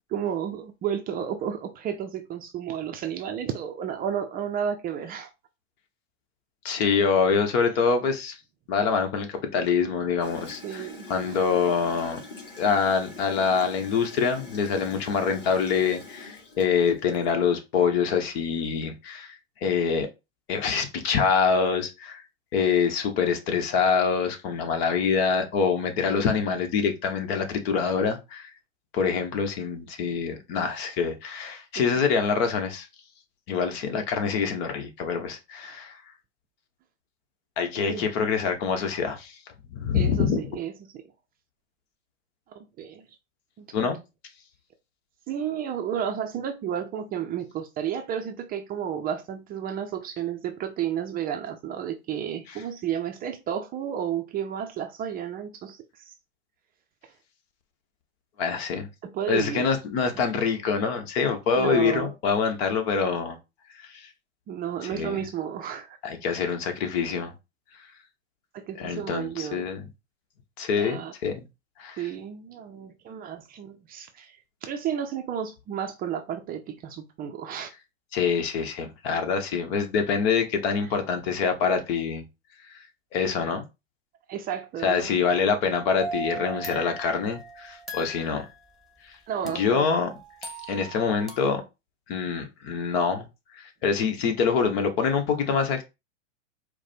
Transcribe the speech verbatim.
como vuelto o- objetos de consumo a los animales o, o na- o no- o nada que ver. Sí, obvio, sobre todo pues va de la mano con el capitalismo, digamos, Sí, cuando a, a la, a la industria le sale mucho más rentable eh, tener a los pollos así eh, despichados, eh, súper estresados, con una mala vida, o meter a los animales directamente a la trituradora, por ejemplo, sin, sin, nada, es que sí, esas serían las razones. Igual sí, la carne sigue siendo rica, pero pues hay que, hay que sí, progresar como sociedad. eso sí, eso sí. A ver. ¿Tú no? Sí, o bueno, o sea, siento que igual como que me costaría, pero siento que hay como bastantes buenas opciones de proteínas veganas, ¿no? De que, ¿cómo se llama este? El tofu o qué más, la soya, ¿no? Entonces, Bueno, sí. se puede Pues es que no, vivir. es no es tan rico, ¿no? Sí, puedo vivirlo, No, puedo aguantarlo, pero no, no sí, es lo mismo. hay que hacer un sacrificio. Sacrificio mayor. Entonces, sí, Ah, sí. sí, a ver, ¿qué más? ¿Qué más? Pero sí, no sería como más por la parte épica, supongo. Sí, sí, sí. La verdad, sí. Pues depende de qué tan importante sea para ti eso, ¿no? O Exacto, sea, si vale la pena para ti renunciar a la carne o si no. no, sí. Yo, en este momento, mm, no. Pero sí, sí, te lo juro, me lo ponen un poquito más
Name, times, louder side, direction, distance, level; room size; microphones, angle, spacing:
voice 1, 0.1-5.3 10.6-11.4 29.1-29.2 35.7-35.8 37.8-38.1 39.9-41.0 42.5-43.0 43.6-43.9 45.3-56.1 59.0-59.7 60.2-60.4 61.6-62.1 64.5-66.0 68.5-69.7 70.7-71.1 72.0-74.4 74.6-77.7 84.3-85.1 89.3-89.9, right 9 dB, 25° right, 0.5 m, -32 dB
voice 2, 6.6-8.4 8.7-12.2 12.6-20.1 20.5-22.2 22.5-28.5 28.9-32.9 33.5-36.0 37.6-39.4 39.7-40.4 43.7-44.0 58.4-58.9 59.3-63.4 63.8-64.1 64.8-65.2 66.0-67.3 68.8-69.9 70.6-71.5 71.8-72.1 78.1-82.2 82.7-82.8 83.1-83.6 84.8-88.5 89.0-89.1 89.4-90.1 90.7-91.6 92.1-93.3 93.6-95.8, left 6 dB, 55° left, 1.3 m, -25 dB
Gurgling / Toilet flush, 10.2-17.3, left 3 dB, 25° left, 2.1 m, -44 dB
sound 1, 86.0-88.5 89.5-91.5, right 3 dB, ahead, 1.2 m, -38 dB
4.7 x 2.2 x 4.3 m
hypercardioid pair, 105°, 37 cm